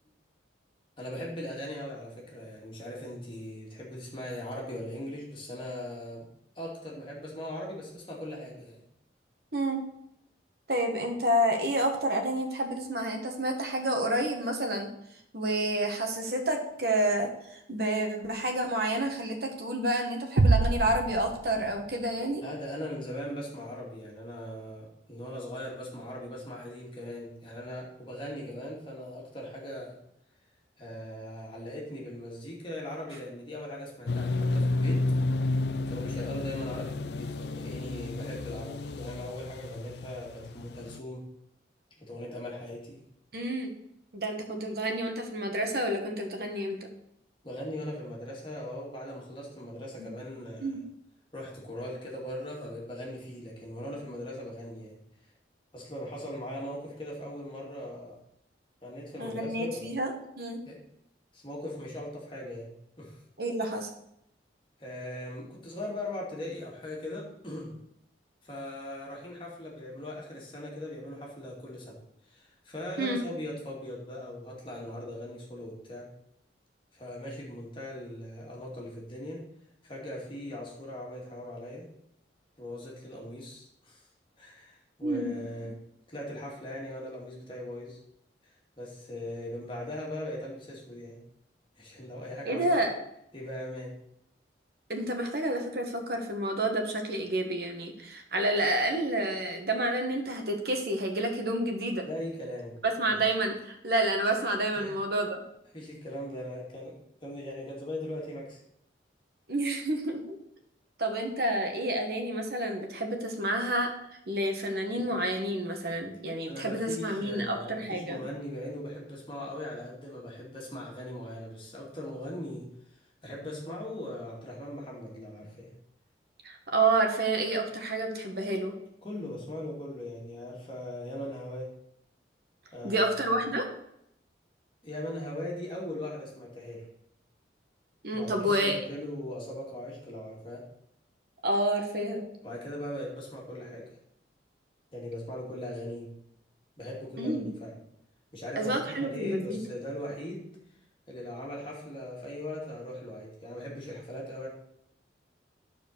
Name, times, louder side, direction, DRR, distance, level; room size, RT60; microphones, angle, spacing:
voice 1, 1.0-6.3 6.6-8.8 22.4-30.0 30.8-35.0 35.9-41.3 42.0-43.0 47.4-50.8 51.3-55.0 55.7-58.2 58.8-59.9 60.6-60.8 61.3-62.7 63.0-63.2 64.8-67.8 68.4-72.0 72.3-76.1 76.9-79.4 79.8-81.9 82.6-84.0 84.4-85.8 86.1-88.0 88.8-91.2 91.8-92.8 93.3-93.9 102.0-102.8 103.1-103.2 104.7-104.9 105.7-106.9 107.2-108.6 115.0-115.1 116.5-122.7 123.2-125.7 129.0-131.7 132.7-133.3 134.8-136.9 138.1-140.6 142.4-144.0 144.9-146.1 146.8-147.8 148.3-150.4 151.1-154.5, left 1 dB, 30° left, -3 dB, 2.3 m, -39 dB
voice 2, 10.7-14.9 15.3-22.4 43.3-43.8 44.1-46.8 50.0-50.1 50.6-50.8 59.2-60.6 63.4-63.9 73.0-73.2 85.0-85.4 92.4-92.9 94.9-102.0 102.8-105.4 109.5-110.4 111.0-113.9 114.3-118.2 126.4-128.7 132.8-133.7 138.0-138.8 141.4-142.2 147.2-147.5 148.6-149.6, right 1 dB, 55° right, 4 dB, 1.5 m, -29 dB
sound 1, 20.4-22.1, right 3 dB, 80° right, 0.5 m, -26 dB
sound 2, 34.1-41.0, left 2 dB, 65° left, 0.5 m, -31 dB
10.0 x 4.5 x 6.7 m, 0.78 s
head